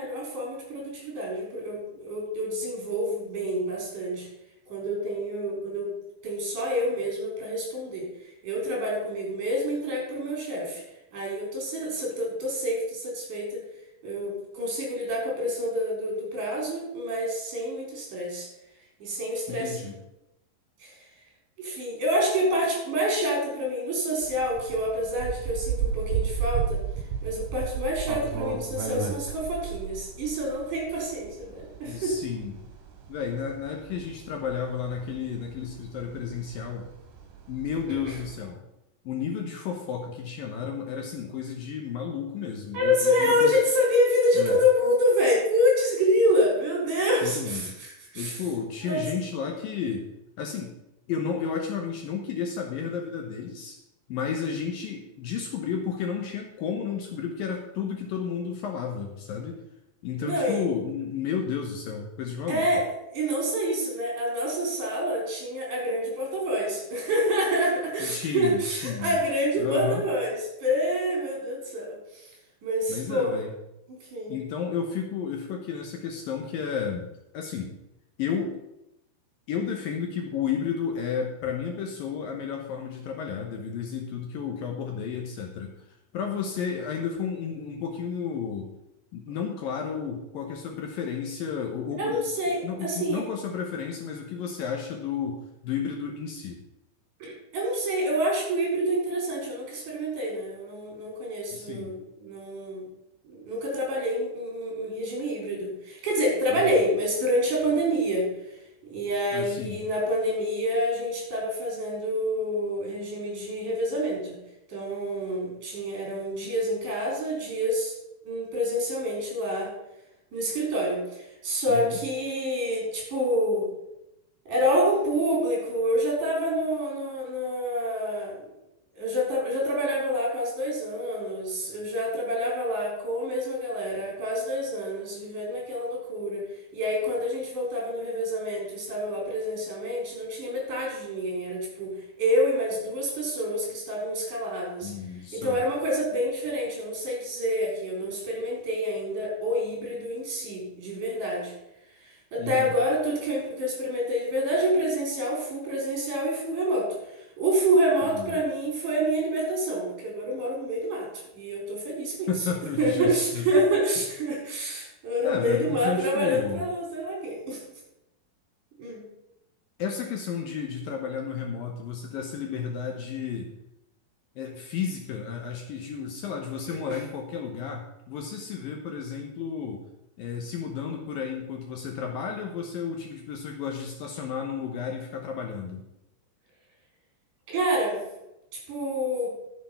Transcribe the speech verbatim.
É uma forma de produtividade. Eu, eu, eu desenvolvo bem bastante quando eu tenho, quando eu tenho só eu mesma para responder. Eu trabalho comigo mesma e entrego para o meu chefe. Aí eu tô, tô, tô safe, tô satisfeita. Eu consigo lidar com a pressão do, do, do prazo, mas sem muito estresse. E sem o estresse. Uhum. Enfim, eu acho que a parte mais chata para mim no social, que eu, apesar de que eu sinto um pouquinho de falta, mas a parte mais chata para mim no social são as fofoquinhas. Isso eu não tenho paciência, né? Sim. Véi, na, na época que a gente trabalhava lá naquele, naquele escritório presencial, meu Deus do céu, o nível de fofoca que tinha lá era, era assim, coisa de maluco mesmo. Era surreal, a gente sabia a vida de é. todo mundo, velho. Putz, grila, meu Deus. E, tipo, tinha Mas... gente lá que, assim, eu, não, eu ativamente não queria saber da vida deles, mas a gente descobriu porque não tinha como não descobrir, porque era tudo que todo mundo falava, sabe? Então, não, tipo, e... meu Deus do céu, coisa de maluco. É, e não só isso, né? A nossa sala tinha a grande porta-voz. Tinha, tinha. A grande uhum. porta-voz. Meu Deus do céu. Mas, Mas pô, é, velho. Enfim. Então, eu fico, eu fico aqui nessa questão que é, assim, eu, eu defendo que o híbrido é, pra minha pessoa, a melhor forma de trabalhar, devido a isso tudo que eu, que eu abordei, etcétera. Pra você, ainda ficou um, um pouquinho... não claro qual que é a sua preferência. Ou, eu não sei, não, assim... Não qual a sua preferência, mas o que você acha do, do híbrido em si. Eu não sei, eu acho que o híbrido é interessante, eu nunca experimentei, né? Eu não, não conheço, não, nunca trabalhei em, em regime híbrido. Quer dizer, trabalhei, mas durante a pandemia. E aí, na pandemia, a gente estava fazendo regime de revezamento. Então, tinha, eram dias em casa, dias... presencialmente lá no escritório. Só que, tipo, era algo público, eu já tava no... no, no eu já, tava, já trabalhava lá há quase dois anos, eu já trabalhava lá com a mesma galera há quase dois anos, vivendo naquela loucura. E aí, quando a gente voltava no revezamento e estava lá presencialmente, não tinha metade de ninguém, era tipo, eu e mais duas pessoas que estavam escaladas. Isso. Então era uma coisa bem diferente, eu não sei dizer aqui, eu não experimentei ainda o híbrido em si, de verdade. Até uhum. agora, tudo que eu, que eu experimentei de verdade é presencial, full presencial e full remoto. O full remoto, pra mim, foi a minha libertação, porque agora eu moro no meio do mato, e eu tô feliz com isso. eu no meio do mato, trabalhando pra fazer alguém. Essa questão de, de trabalhar no remoto, você ter essa liberdade... É, física, acho que, de, sei lá, de você morar em qualquer lugar, você se vê, por exemplo, é, se mudando por aí enquanto você trabalha, ou você é o tipo de pessoa que gosta de estacionar num lugar e ficar trabalhando? Cara, tipo,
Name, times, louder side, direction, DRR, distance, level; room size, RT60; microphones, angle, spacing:
voice 1, 0.0-4.3 4.7-5.9 6.2-8.1 8.4-10.8 11.1-13.5 14.0-18.5 19.0-19.9 20.8-20.9 21.6-26.8 27.2-32.2 42.7-48.4 48.8-49.1 60.2-60.6 62.5-62.9 63.1-72.3 72.6-73.3 73.9-74.4 92.0-93.2 97.2-101.9 102.2-102.9 103.3-108.3 108.8-114.4 114.7-117.9 118.3-119.7 120.3-123.7 124.5-128.5 128.9-136.4 136.7-144.9 145.3-151.5 152.0-157.0 157.4-161.1 161.3-162.3 162.8-167.6 168.8-169.0 176.7-177.0 187.5-188.0 188.7-189.3, equal, 45° right, -1 dB, 5.1 m, -27 dB
voice 2, 19.5-20.0 31.8-32.6 33.1-36.9 37.5-38.6 39.1-43.6 44.3-44.6 47.2-47.7 48.2-50.1 50.4-50.8 51.1-53.8 54.1-59.6 60.0-62.7 68.0-69.2 69.6-70.0 72.9-73.5 74.3-77.1 77.3-77.7 78.2-78.6 79.5-85.7 86.1-88.7 89.1-92.2 92.6-96.6 101.5-101.9 106.5-106.7 109.3-109.8 121.7-122.0 144.8-145.6 152.4-152.7 158.0-158.4 162.3-163.5 165.2-166.6 169.8-173.5 174.4-179.8 180.2-185.8, left 7 dB, 75° left, 2 dB, 2.1 m, -32 dB
atmosphere - exteriour hospital, 24.2-38.3, right 7 dB, 65° right, 3.5 m, -33 dB
11.0 x 7.5 x 5.7 m, 0.88 s
omnidirectional pair, 5.4 m